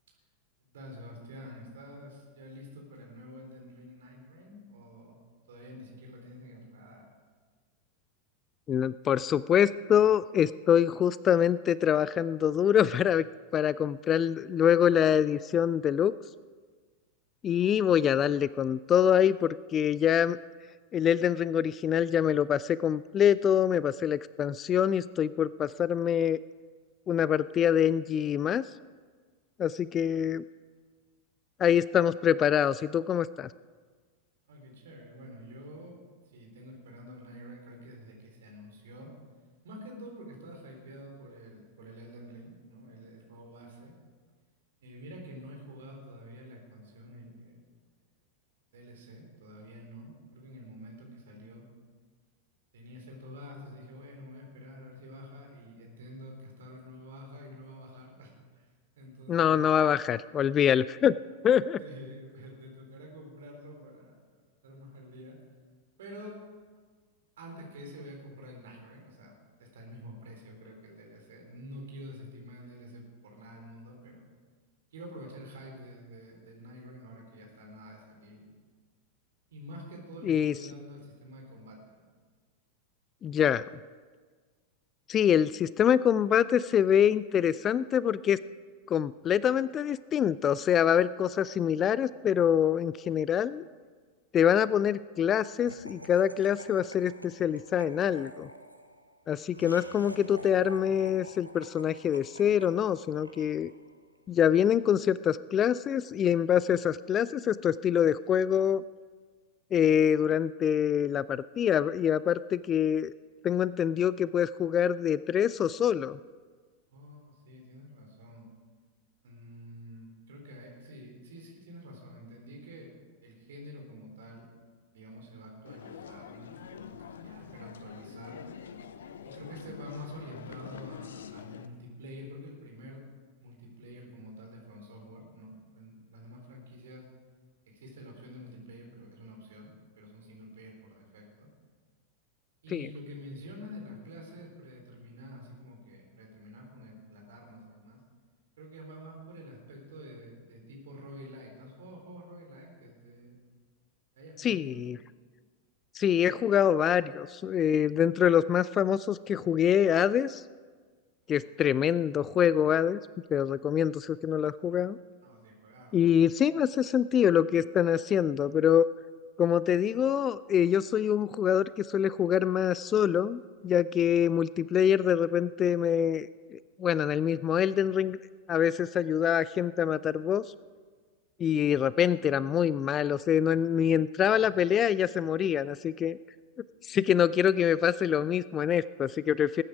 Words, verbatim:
Tal, Sebastián, ¿estás ya listo para el nuevo Elden Ring Nightreign o todavía ni siquiera lo tienes agarrada? No, por supuesto, estoy justamente trabajando duro para, para comprar luego la edición deluxe y voy a darle con todo ahí porque ya el Elden Ring original ya me lo pasé completo, me pasé la expansión y estoy por pasarme una partida de Engie más, así que ahí estamos preparados. ¿Y tú cómo estás? Ah, qué chévere. Bueno, yo sí tengo esperando el Nightreign, creo que desde que se anunció. Más que todo porque estaba hypeado por el, por el Elden Ring, ¿no? El, el juego base. Eh, mira que no he jugado todavía la expansión, el, el D L C, todavía no. Creo que en el momento que salió tenía ciertos gastos y dije, bueno, me voy a esperar a ver si baja y entiendo que hasta ahora no baja y no va a bajar. No, no va a Entonces, bajar, olvídalo. sí, me, me tocará comprarlo para estar más al día. Pero antes que ese voy a comprar el Nightreign, o sea, está al mismo precio creo que el D L C. No quiero desestimar el D L C por nada del mundo, pero quiero aprovechar el hype de, de- del Nightreign ahora que ya está a nada de salir y, y más que todo le Y estuve s- dando al sistema de combate. ya. Sí, el sistema de combate se ve interesante porque es completamente distinto. O sea, va a haber cosas similares, pero en general te van a poner clases y cada clase va a ser especializada en algo. Así que no es como que tú te armes el personaje de cero, no, sino que ya vienen con ciertas clases y en base a esas clases es tu estilo de juego eh, durante la partida. Y aparte que tengo entendido que puedes jugar de tres o solo. Oh, sí, tienes razón. Mm, creo que hay- sí, sí, sí, tienes razón. Entendí que el género como tal, digamos, se va a actualizar, no sé si es la palabra, pero actualizar. Y creo que este va más orientado a- al multiplayer. Creo que el primer multiplayer como tal de From Software, ¿no? En las demás franquicias existe la opción de multiplayer, pero es una opción, pero son single player por defecto. Y Sí, lo que mencionas de las clases predeterminadas, así como que predeterminadas con el- las armas y demás, creo que va más por el aspecto de, de tipo roguelike. ¿Has jugado juegos roguelike que te que hayas visto? sí, sí, he jugado varios. Eh, dentro de los más famosos que jugué, Hades, que es tremendo juego, Hades, te lo recomiendo si es que no lo has jugado. No, sí, juegazo. Y sí, me hace sentido lo que están haciendo, pero como te digo, eh, yo soy un jugador que suele jugar más solo, ya que multiplayer de repente me... Bueno, en el mismo Elden Ring a veces ayudaba a gente a matar boss y de repente eran muy malos, eh, no, ni entraba a la pelea y ya se morían, así que sí que no quiero que me pase lo mismo en esto, así que prefiero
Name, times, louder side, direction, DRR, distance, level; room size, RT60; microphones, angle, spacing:
voice 1, 0.6-5.2 5.5-7.1 34.5-36.0 36.3-39.1 39.6-44.0 44.8-47.7 48.7-51.7 52.7-58.7 59.0-59.6 61.8-64.2 64.6-65.4 66.0-66.4 67.4-69.3 69.6-74.3 74.9-78.6 79.5-82.1 116.9-118.5 119.2-122.9 123.2-124.5 124.9-128.4 129.2-133.1 133.4-137.0 137.6-141.5 142.6-148.0 148.6-153.4 154.1-154.8 161.2-161.8 165.2-166.1, equal, 60° right, 1 dB, 3.7 m, -47 dB
voice 2, 8.7-13.3 13.5-16.1 17.4-20.4 20.9-26.4 27.1-28.7 29.6-30.4 31.6-33.5 59.3-61.2 61.4-61.8 80.2-80.5 83.2-83.6 85.1-88.4 88.9-93.6 94.3-98.5 99.3-103.7 104.3-108.8 109.7-113.1 113.4-116.2 142.7-142.9 154.4-155.0 155.9-160.4 161.3-163.0 163.3-165.0 165.9-168.9 169.4-178.2 178.5-180.4 181.4-186.2 186.9-189.6, left 9 dB, 25° left, 19 dB, 0.3 m, -25 dB
Laughter, 95.7-104.0, equal, 90° right, 0.7 m, -47 dB
sound 1, 125.6-131.7, left 8 dB, 65° left, 0.6 m, -45 dB
20.0 x 9.3 x 4.9 m, 1.5 s
figure-of-eight pair, 90°, 0 cm